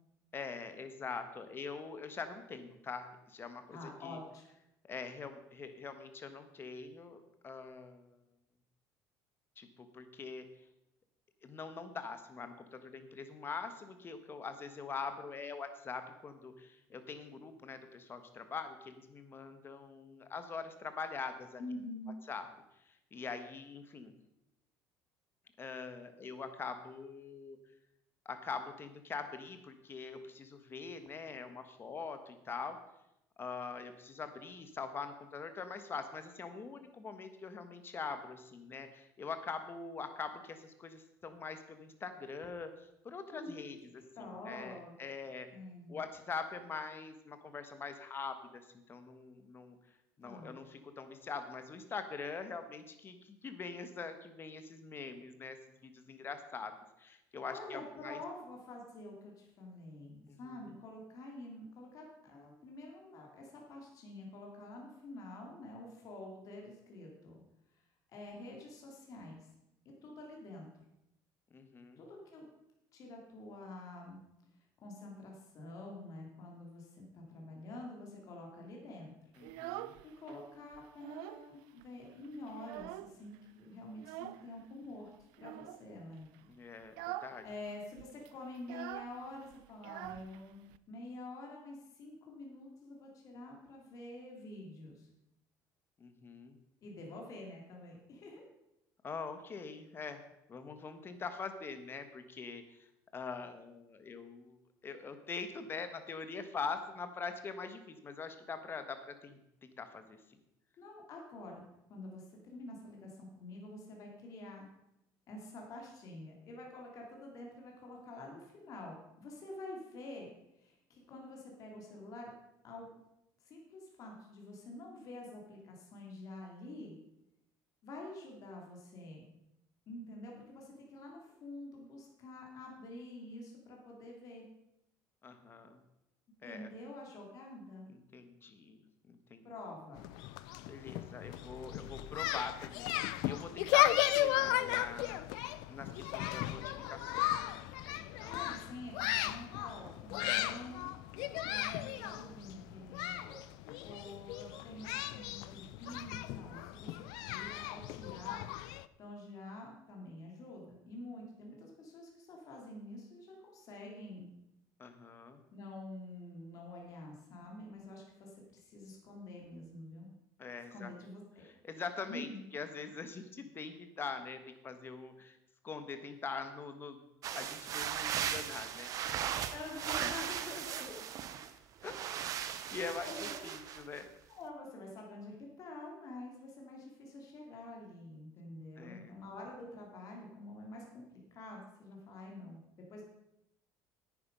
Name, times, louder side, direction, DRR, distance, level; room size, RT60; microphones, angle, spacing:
voice 1, 0.3-4.2 4.8-8.1 9.6-10.4 11.4-21.6 22.3-22.4 23.1-24.1 25.6-27.6 28.2-32.8 33.4-42.7 43.0-43.8 44.2-45.5 45.9-49.8 50.2-55.6 55.8-56.7 57.0-58.2 60.3-60.7 71.5-72.0 79.4-80.0 86.5-87.4 96.0-96.6 99.0-100.2 100.5-102.6 103.1-104.6 104.8-110.2 135.2-135.8 136.4-136.7 138.1-138.8 139.1-139.4 140.7-145.3 145.7-148.5 150.2-150.6 164.8-165.4 170.4-170.9 171.6-175.4 175.6-177.0 177.3-178.9 180.0-181.1 181.8-182.3 182.7-184.1 188.8-189.1, left 5 dB, 30° left, 9 dB, 1.4 m, -43 dB
voice 2, 3.7-4.4 21.6-22.1 43.3-43.7 44.1-44.9 45.5-46.0 50.2-50.5 57.5-67.4 68.1-69.5 69.8-70.7 72.0-72.5 72.9-74.2 74.8-79.1 80.2-86.3 87.4-95.1 96.8-98.4 110.8-111.6 111.9-114.7 115.3-120.3 120.5-122.3 122.6-123.0 123.4-127.0 127.8-129.3 129.9-134.4 136.4-137.9 139.4-140.1 148.2-150.9 151.4-153.4 153.8-158.4 159.0-164.3 165.5-170.1 170.7-171.4 172.1-172.4 179.5-180.2 182.0-182.7 183.1-183.5 184.3-192.6 192.9-193.0, left 2 dB, 55° left, 0 dB, 3.0 m, -48 dB
Child speech kid speaking, 79.3-80.4 80.7-81.5 81.8-81.9 82.2-83.3 84.0-84.5 85.3-85.8 86.3-86.5 86.8-87.4 87.6-87.7 88.0-90.8, right 16 dB, 90° right, 0.5 m, -45 dB
sound 1, 140.0-158.8, left 16 dB, 85° left, 0.4 m, -35 dB
sound 2, 177.2-181.5 181.8-184.0, right 9 dB, 55° right, 0.9 m, -38 dB
9.7 x 9.7 x 5.5 m, 0.85 s
cardioid pair, 115°, 7 cm